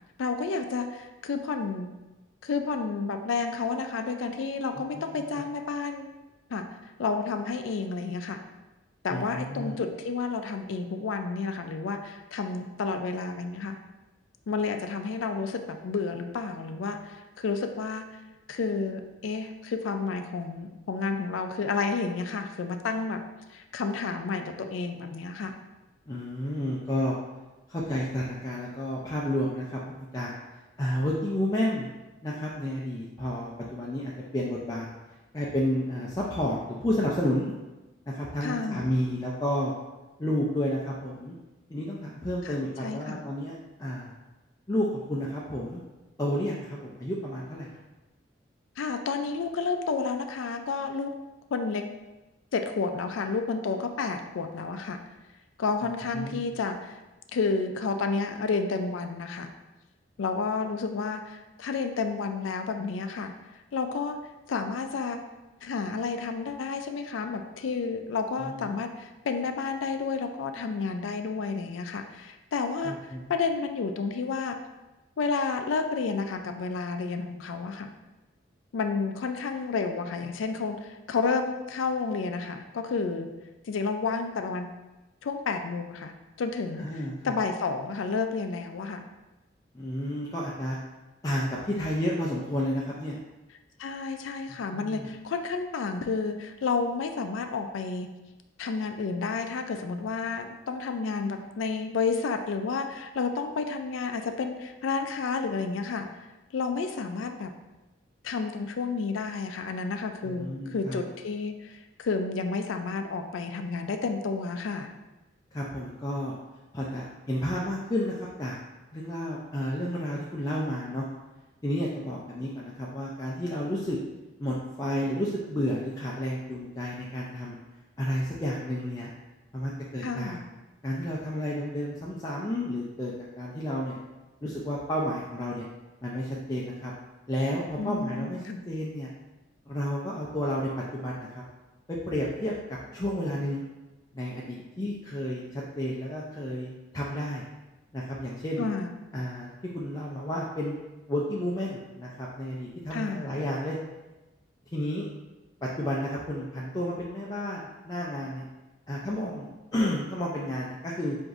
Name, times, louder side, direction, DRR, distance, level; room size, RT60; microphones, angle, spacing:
voice 1, 0.2-1.9 2.4-6.1 6.5-6.7 7.0-8.4 9.0-13.8 14.5-18.0 18.5-23.2 23.5-25.6 38.4-38.9 42.4-42.6 42.8-43.2 48.8-51.1 51.5-51.8 52.5-55.0 55.6-57.0 57.3-59.5 60.2-63.3 63.7-64.2 64.5-65.2 65.6-74.6 75.2-77.9 78.7-83.3 83.6-84.7 85.2-86.1 86.4-86.9 87.2-89.0 93.8-98.1 98.6-106.1 106.5-107.5 108.2-114.9 130.0-130.4 137.8-138.6 148.6-148.9 152.9-153.3, left 4 dB, 80° left, 6 dB, 0.4 m, -31 dB
voice 2, 4.7-5.2 9.1-9.8 26.1-27.2 27.7-30.3 30.8-31.9 32.2-34.9 35.3-37.5 38.1-39.8 40.2-41.4 41.7-44.1 44.7-45.8 46.2-47.7 56.1-56.4 68.4-68.7 72.8-73.3 86.8-87.3 89.7-90.8 91.2-93.2 94.7-95.1 110.2-111.0 115.5-116.3 116.7-118.6 118.9-121.0 121.6-124.0 124.4-127.6 128.0-129.1 129.5-130.3 130.8-134.0 134.4-135.7 136.0-136.9 137.3-139.1 139.7-141.4 141.9-143.6 144.1-147.4 147.9-148.7 149.1-150.8 151.1-153.8 154.7-155.1 155.6-158.4 158.9-161.2, equal, 20° left, -5 dB, 0.4 m, -31 dB
7.7 x 2.6 x 2.5 m, 1.1 s
head